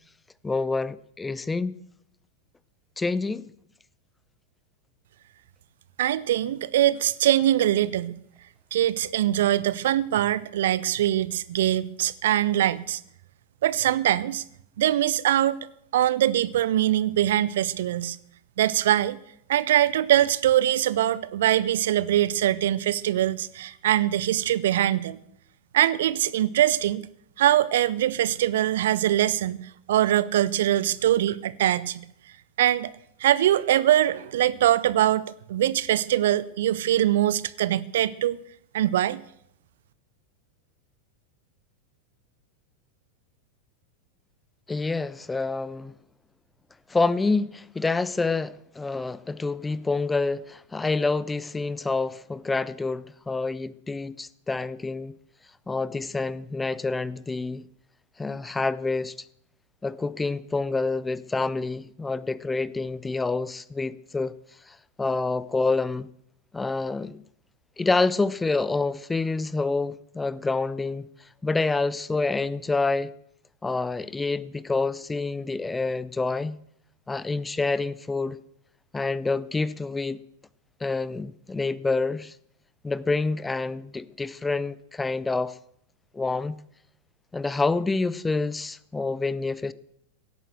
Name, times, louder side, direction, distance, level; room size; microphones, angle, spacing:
voice 1, 0.4-1.8 3.0-3.4 44.7-45.9 46.9-55.2 55.7-57.6 58.2-59.1 59.8-64.4 64.7-66.1 66.5-67.2 67.8-71.1 71.4-73.1 73.6-76.6 77.1-78.4 78.9-80.2 80.8-82.3 82.8-85.5 86.1-86.6 87.3-89.7, left 3 dB, 10° left, 0.5 m, -27 dB
voice 2, 6.0-8.2 8.7-13.0 13.6-14.4 14.8-15.6 15.9-18.2 18.6-19.2 19.5-25.2 25.7-27.1 27.4-29.6 29.9-32.0 32.6-32.9 33.2-38.4 38.7-39.2, right 12 dB, 60° right, 0.7 m, -23 dB
17.0 x 9.1 x 7.8 m
figure-of-eight pair, 90°, 0 cm